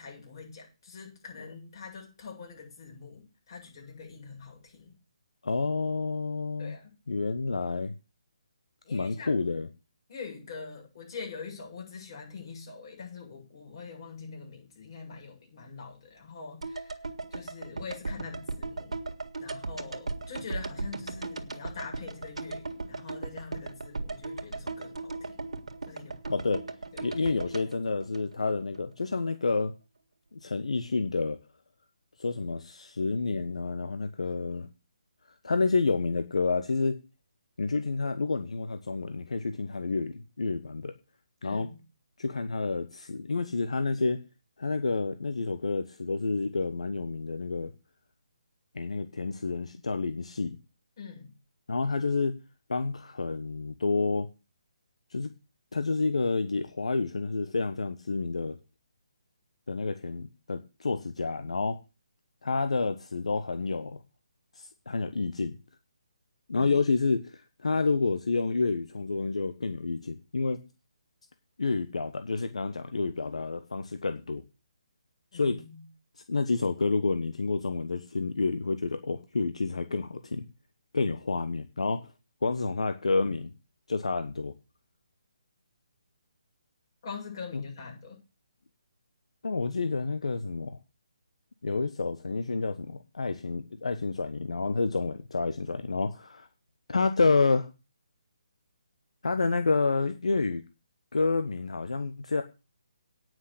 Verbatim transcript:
台语不会讲，就是可能他就透过那个字幕，他觉得那个音很好听。哦，对啊，原来蛮酷的。粤语歌，我记得有一首，我只喜欢听一首诶，但是我我我也忘记那个名字，应该蛮有名、蛮老的。然后就是我也是看他的字幕，然后就觉得好像就是你要搭配这个粤语，然后再加上那个字幕，就会觉得这首歌很好听。就是一个哦，对，因为有些真的是他的那个，就像那个陈奕迅的说什么十年啊，然后那个他那些有名的歌啊，其实。你去听他，如果你听过他中文，你可以去听他的粤语粤语版本，然后去看他的词，因为其实他那些他那个那几首歌的词都是一个蛮有名的那个，哎、欸，那个填词人叫林夕，嗯，然后他就是帮很多，就是他就是一个也华语圈是非常非常知名的的那个填的作词家，然后他的词都很有很有意境。然后尤其是他如果是用粤语创作，那就更有意境，因为粤语表达就是刚刚讲的粤语表达的方式更多，所以那几首歌如果你听过中文再去听粤语，会觉得哦，粤语其实还更好听，更有画面。然后光是从他的歌名就差很多，光是歌名就差很多。但我记得那个什么。有一首陈奕迅叫什么《爱情爱情转移》，然后它是中文叫《爱情转移》，然后他的他的那个粤语歌名好像叫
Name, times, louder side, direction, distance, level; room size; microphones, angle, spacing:
voice 1, 0.0-3.2 3.5-5.0 6.6-6.9 8.8-9.4 10.1-17.0 17.3-19.0 19.4-25.2 25.9-26.2 26.9-27.5 41.4-41.8 51.0-51.3 66.6-66.7 75.3-75.8 87.0-88.2, left 5 dB, 45° left, 7.7 m, -44 dB
voice 2, 5.4-6.8 7.1-7.9 8.9-9.7 26.3-26.6 27.0-29.7 30.3-31.4 32.2-34.7 35.4-36.9 37.6-40.9 41.4-41.7 42.2-44.2 44.6-47.7 48.7-50.6 51.7-52.4 52.7-54.3 55.1-55.3 55.7-58.6 59.7-61.8 62.4-64.0 64.6-65.5 66.5-70.6 71.6-74.4 75.3-75.6 76.3-80.4 80.9-82.0 82.4-83.5 83.9-84.5 87.5-87.6 89.4-90.8 91.6-96.5 96.9-97.7 99.2-100.6 101.1-102.4, left 3 dB, 80° left, 1.1 m, -29 dB
sound 1, 16.6-28.8 29.1-29.2, right 3 dB, 75° right, 1.7 m, -37 dB
9.5 x 6.3 x 8.5 m
hypercardioid pair, 155°, 3 cm